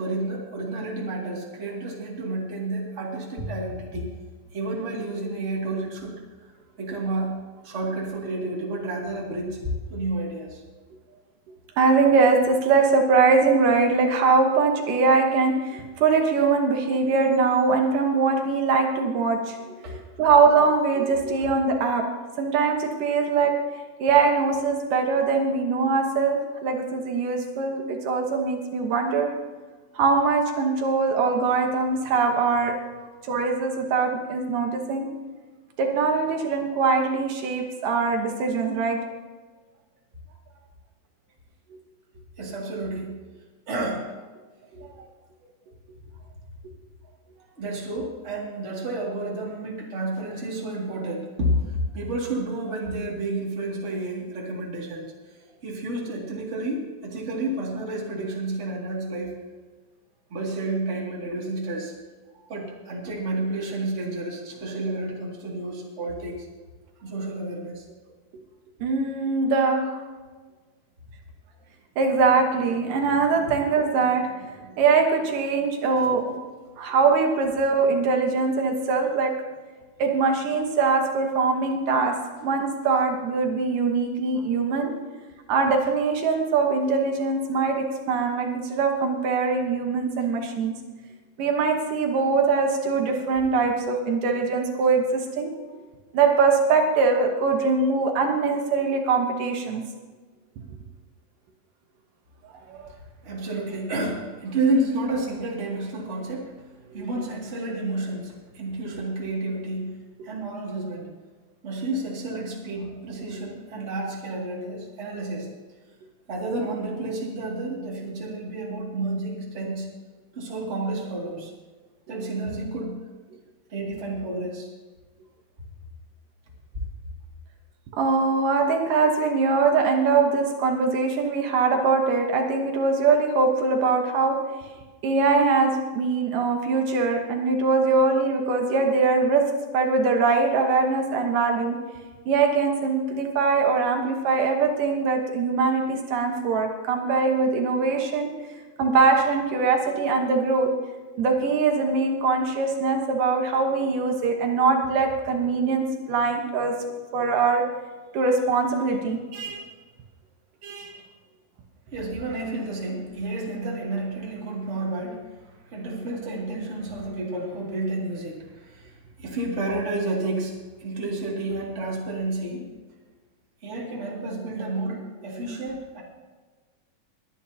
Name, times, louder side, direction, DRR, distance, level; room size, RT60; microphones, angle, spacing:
voice 1, 0.0-4.1 4.5-6.2 6.8-7.4 7.6-10.6 19.8-20.0 42.4-43.2 43.7-44.1 47.6-55.4 55.6-59.3 60.3-61.9 62.5-66.5 67.0-67.9 75.9-76.1 103.2-106.5 106.9-110.0 110.2-111.1 111.6-115.5 116.3-119.9 120.3-121.5 122.1-123.0 123.7-124.7 161.9-165.4 165.7-172.7 173.6-176.0, right 2 dB, 25° right, -3 dB, 2.1 m, -30 dB
voice 2, 11.8-22.1 22.4-23.6 24.0-29.3 29.9-32.8 33.2-35.1 35.8-39.0 44.7-44.9 68.8-70.0 72.0-76.4 76.8-79.3 80.0-84.9 85.5-90.7 91.4-95.5 96.1-99.8 102.7-102.9 128.0-134.4 135.0-141.8 142.3-148.3 148.8-150.7 151.2-156.7 157.1-157.6 158.1-159.6 160.6-161.0, right 4 dB, 75° right, 2 dB, 2.8 m, -22 dB
21.5 x 10.0 x 2.8 m, 1.4 s
omnidirectional pair, 3.9 m